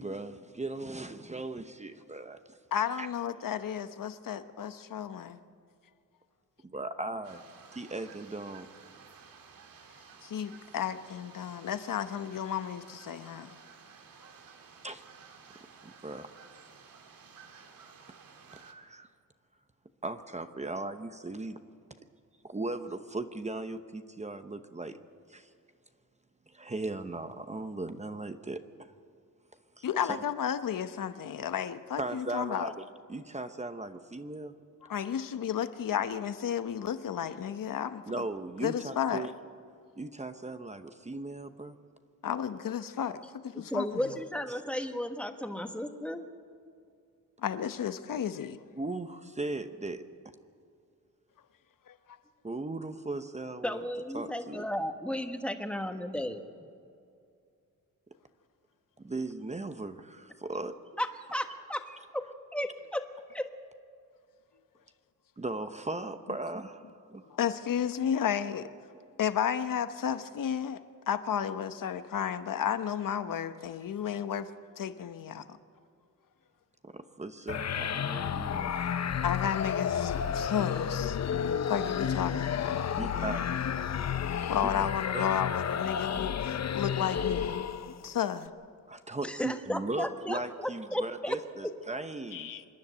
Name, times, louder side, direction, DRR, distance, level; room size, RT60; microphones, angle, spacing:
voice 1, 0.0-2.4 3.0-3.1 6.6-7.4 7.7-8.7 14.8-15.0 15.8-16.3 18.6-19.1 20.0-21.6 22.4-25.0 25.3-25.5 26.5-28.6 29.8-30.2 32.0-32.8 33.1-34.5 38.1-39.3 40.0-41.7 44.5-44.6 48.8-50.0 52.4-53.8 54.1-54.7 59.0-60.8 65.4-67.3 76.8-78.7 83.0-83.4 84.6-85.3 88.9-92.5, right 2 dB, 20° right, 8 dB, 0.9 m, -38 dB
voice 2, 2.7-5.4 10.2-13.5 29.8-32.7 34.8-38.0 38.6-39.3 42.2-44.1 47.4-48.6 51.9-52.0 67.3-68.7 69.2-70.8 71.1-74.5 74.8-75.4 79.2-81.2 81.7-82.9 84.5-87.6 88.0-88.5 92.3-92.6, left 9 dB, 75° left, 11 dB, 1.0 m, -32 dB
sound 1, 7.2-18.7, right 6 dB, 85° right, 2.0 m, -54 dB
voice 3, 43.5-46.3 53.6-56.4 61.0-63.1 63.3-63.5 89.2-91.7, left 1 dB, 5° left, 6 dB, 1.4 m, -34 dB
sound 2, 77.5-88.0, left 8 dB, 50° left, 0.7 m, -31 dB
26.0 x 10.5 x 10.0 m, 2.4 s
wide cardioid pair, 100°, 33 cm